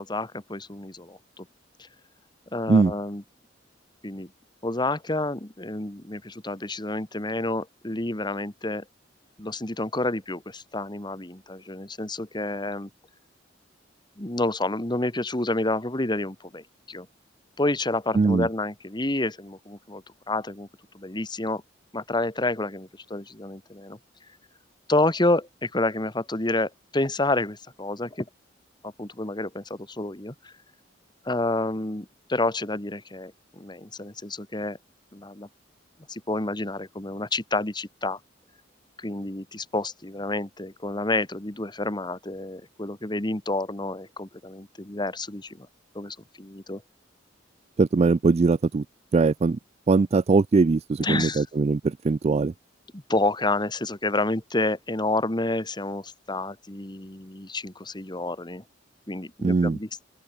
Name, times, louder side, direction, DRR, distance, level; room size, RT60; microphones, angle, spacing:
voice 1, 0.0-1.5 1.8-1.9 2.5-3.2 4.0-4.3 4.6-8.8 9.4-12.9 14.2-17.1 17.6-20.7 20.9-21.6 21.9-24.0 24.9-28.3 28.8-30.5 31.3-34.8 35.1-35.5 36.1-38.2 39.0-45.7 45.9-46.8 51.0-51.5 52.9-58.6 59.1-59.9, left 2 dB, 25° left, 2.0 m, -29 dB
voice 2, 18.2-18.5 47.8-48.8 49.1-49.6 49.9-52.5 59.4-59.8, right 4 dB, 35° right, 0.3 m, -21 dB
open air
head